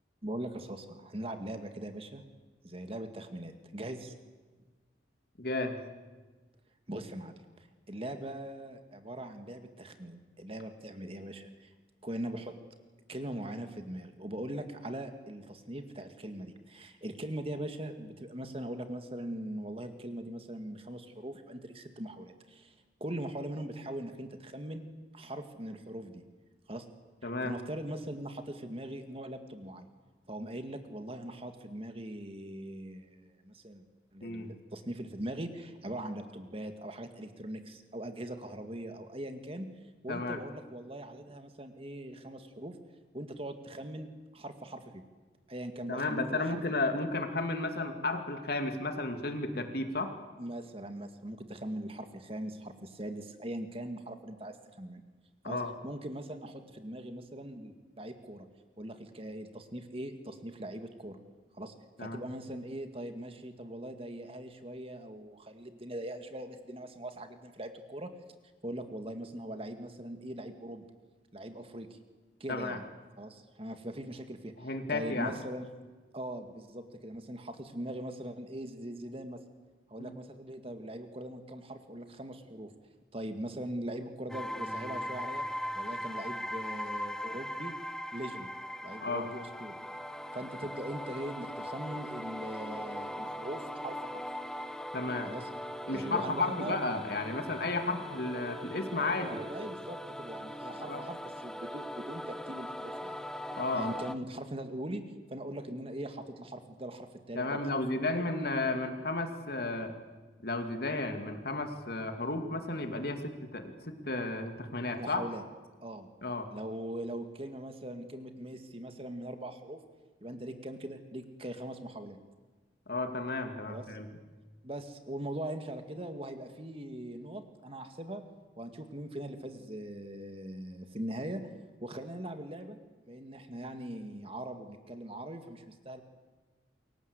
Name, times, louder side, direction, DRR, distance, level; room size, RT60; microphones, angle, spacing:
voice 1, 0.2-2.2 2.6-4.1 6.9-11.7 12.0-12.5 13.1-22.7 23.0-24.9 25.1-26.2 26.7-26.9 27.2-29.9 30.3-33.8 34.1-39.7 40.0-42.8 43.1-45.0 45.5-46.6 50.4-55.0 55.5-58.5 58.8-61.2 61.5-68.1 68.6-70.8 71.3-72.0 72.4-72.8 73.2-75.7 76.1-79.4 79.9-82.7 83.1-85.5 85.7-87.7 88.1-88.5 88.8-89.8 90.3-94.2 95.2-95.5 95.9-96.8 99.2-103.2 103.7-105.0 105.3-108.2 114.9-115.4 115.8-116.1 116.5-119.8 120.2-122.2 123.7-123.9 124.6-128.2 128.6-131.5 131.8-132.8 133.1-136.0, right 1 dB, 30° right, 7 dB, 2.0 m, -41 dB
voice 2, 5.4-5.8 27.2-27.5 34.2-34.5 40.1-40.4 45.9-50.1 55.4-55.7 62.0-62.2 72.5-72.8 74.6-75.3 80.0-80.2 89.0-89.3 94.9-95.3 95.9-99.4 100.8-101.0 103.5-103.9 107.3-109.9 110.4-115.2 116.2-116.5 122.9-124.1, left 2 dB, 55° left, 6 dB, 2.6 m, -33 dB
laser surgery, 84.3-104.1, equal, 5° left, 0.9 m, -40 dB
28.5 x 23.0 x 8.2 m, 1.3 s
head